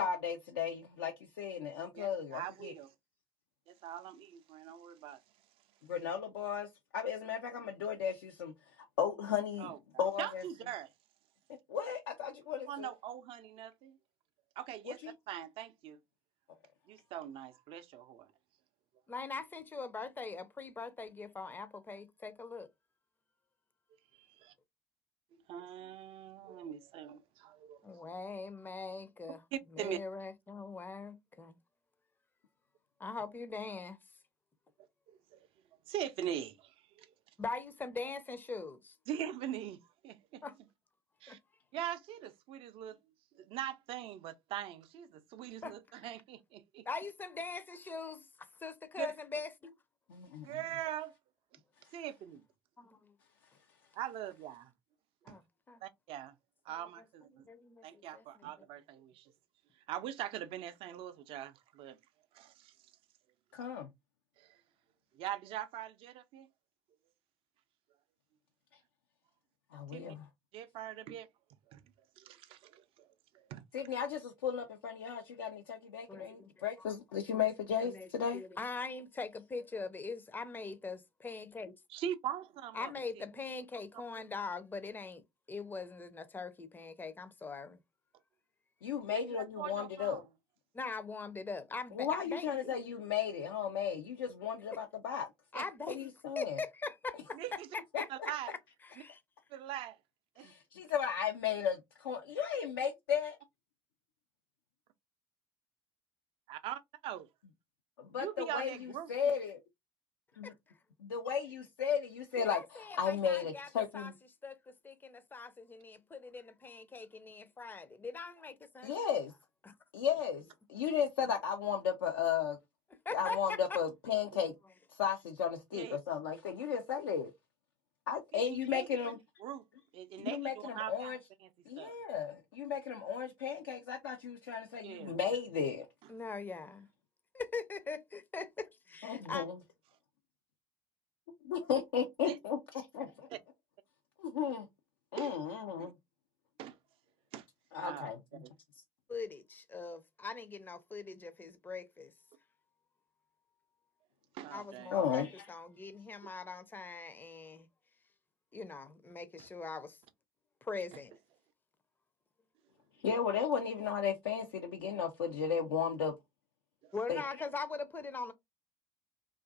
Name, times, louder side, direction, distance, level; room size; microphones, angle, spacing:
voice 1, 0.0-2.7 5.9-8.5 9.0-9.7 10.0-10.4 11.7-12.9 14.9-15.1 50.1-50.5 63.5-63.9 69.7-70.3 73.7-78.4 88.8-90.2 91.9-95.3 95.9-96.6 97.9-98.0 100.4-103.4 108.0-109.6 110.4-110.5 111.0-114.1 118.8-119.3 119.9-122.6 123.1-124.5 124.9-127.3 128.1-129.2 130.2-131.2 131.7-135.9 139.0-139.6 141.4-142.6 142.9-143.3 144.2-144.7 145.1-145.9 147.7-148.4 154.9-155.5 163.0-166.1 167.1-167.2, left 7 dB, 80° left, 0.4 m, -35 dB
voice 2, 1.9-2.9 3.7-5.2 9.6-10.9 12.7-14.0 14.6-16.0 16.9-18.3 24.4-24.5 25.5-27.8 29.5-30.0 35.1-35.4 35.9-37.1 39.1-40.4 41.2-41.4 41.7-43.0 43.4-46.9 49.0-49.1 50.4-51.1 51.9-52.4 53.9-54.7 55.3-55.4 55.8-56.3 56.7-57.5 57.8-59.2 59.9-62.0 62.3-62.7 64.4-64.5 65.1-66.5 69.9-70.1 70.5-71.3 71.7-71.8 72.2-73.1 73.5-73.6 81.9-83.2 89.1-90.2 95.5-95.7 97.3-97.7 98.1-98.5 99.5-100.0 100.4-100.5 106.5-107.3 108.1-109.3 125.7-126.0 128.3-128.4 128.7-129.1 129.4-129.6 129.9-131.2 131.8-132.0 134.8-135.2 142.3-142.4 143.3-143.4 145.2-145.4 145.8-145.9 146.6-146.8 147.3-147.4 147.8-148.1 148.4-148.5 154.3-155.0 159.4-159.5 166.8-166.9, right 11 dB, 50° right, 0.4 m, -42 dB
voice 3, 19.1-22.7 27.8-29.4 29.7-31.6 33.0-34.0 37.4-38.9 40.4-40.6 41.3-41.4 45.6-45.7 46.9-48.3 48.6-49.7 52.8-53.1 55.3-55.4 55.7-55.8 56.8-57.0 57.3-58.5 76.1-76.5 77.8-81.7 82.7-85.2 85.5-87.8 90.7-92.7 95.5-96.0 96.4-97.4 98.0-98.3 98.8-99.2 110.4-110.5 112.3-113.7 113.9-114.1 114.4-119.0 119.6-119.7 123.1-123.8 136.1-136.9 137.3-139.5 149.1-152.1 154.5-157.7 158.5-160.0 160.6-161.1 166.9-168.3, left 4 dB, 15° left, 0.5 m, -42 dB
2.5 x 2.4 x 2.3 m
figure-of-eight pair, 60°, 12 cm